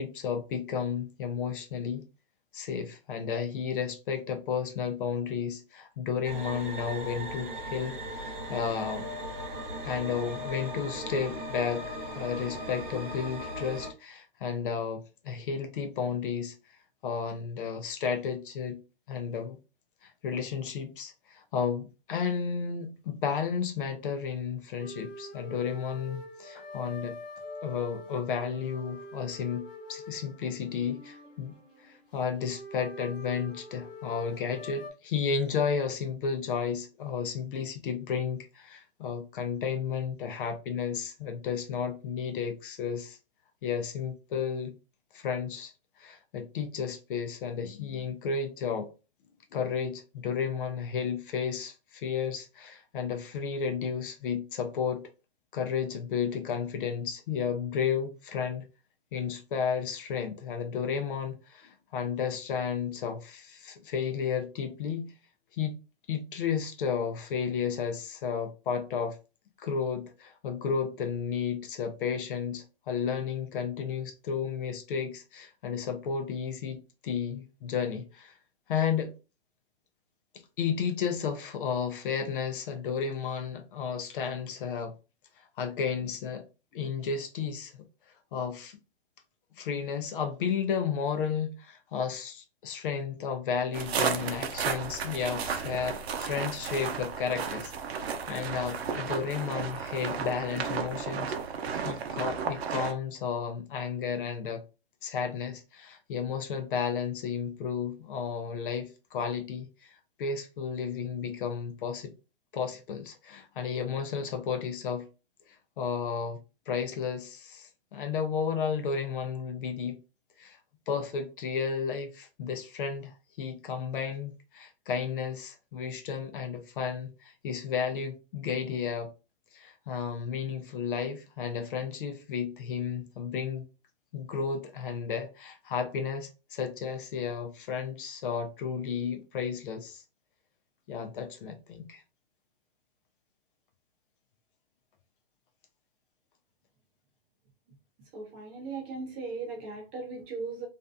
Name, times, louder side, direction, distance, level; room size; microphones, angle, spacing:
voice 1, 0.0-2.0 2.5-9.1 9.8-16.5 17.0-18.8 19.1-19.6 20.0-27.2 27.6-31.5 31.8-43.2 43.6-44.7 45.1-45.7 46.0-48.9 49.5-55.0 55.5-58.6 59.1-65.1 65.5-65.8 66.1-69.2 69.6-78.4 78.7-79.1 80.6-85.0 85.6-86.5 86.7-87.8 88.3-88.8 89.5-101.3 101.8-104.6 105.0-112.1 112.5-115.1 115.5-116.4 116.7-120.0 120.4-120.6 120.9-129.1 129.5-133.7 134.1-140.0 140.9-142.0, left 6 dB, 55° left, 0.6 m, -33 dB
sound 1, 6.2-13.9, equal, 50° right, 0.9 m, -38 dB
sound 2, 24.8-34.9, left 1 dB, 15° left, 0.5 m, -44 dB
Snow Footsteps, 93.7-102.9, right 6 dB, 80° right, 0.6 m, -33 dB
voice 2, 148.1-150.7, right 4 dB, 25° right, 0.7 m, -38 dB
2.5 x 2.1 x 2.5 m
hypercardioid pair, 150°, 31 cm